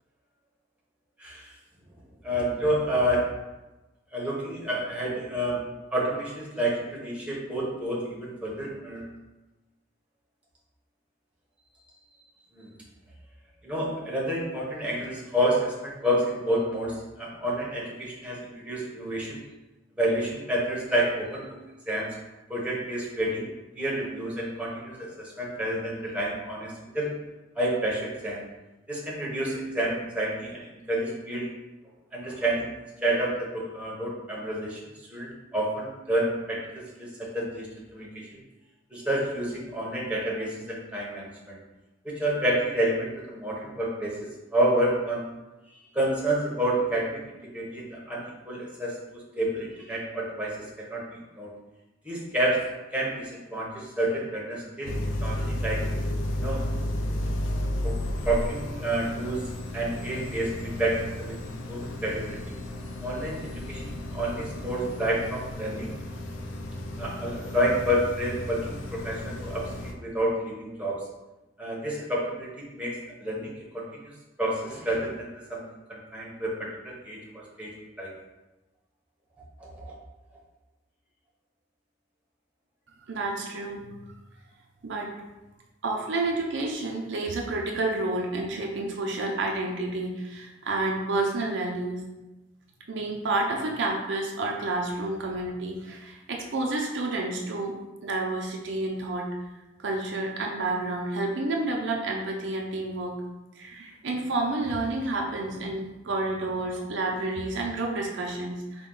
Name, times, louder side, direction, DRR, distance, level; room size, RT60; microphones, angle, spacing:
voice 1, 1.2-1.5 2.2-3.3 4.1-9.0 12.5-12.7 13.6-19.4 20.0-21.5 21.9-22.1 22.5-23.5 23.8-27.1 27.6-28.4 28.9-31.5 32.1-32.7 33.0-36.6 37.0-38.4 38.9-41.6 42.0-45.2 45.7-51.5 52.0-52.6 52.9-54.9 55.2-55.8 56.3-56.6 57.8-57.9 58.2-61.4 61.7-62.6 63.0-65.9 67.0-71.0 71.6-74.1 74.4-75.6 75.9-77.7 78.0-78.1 79.6-79.9, right 1 dB, 5° right, -4 dB, 0.8 m, -29 dB
sound 1, 54.8-69.9, left 1 dB, 90° left, 0.5 m, -33 dB
voice 2, 83.1-84.0 84.8-85.1 85.8-92.0 92.9-97.7 98.0-99.3 99.8-103.1 103.6-108.9, right 2 dB, 70° right, 0 dB, 0.6 m, -30 dB
4.2 x 2.2 x 3.7 m, 1.1 s
head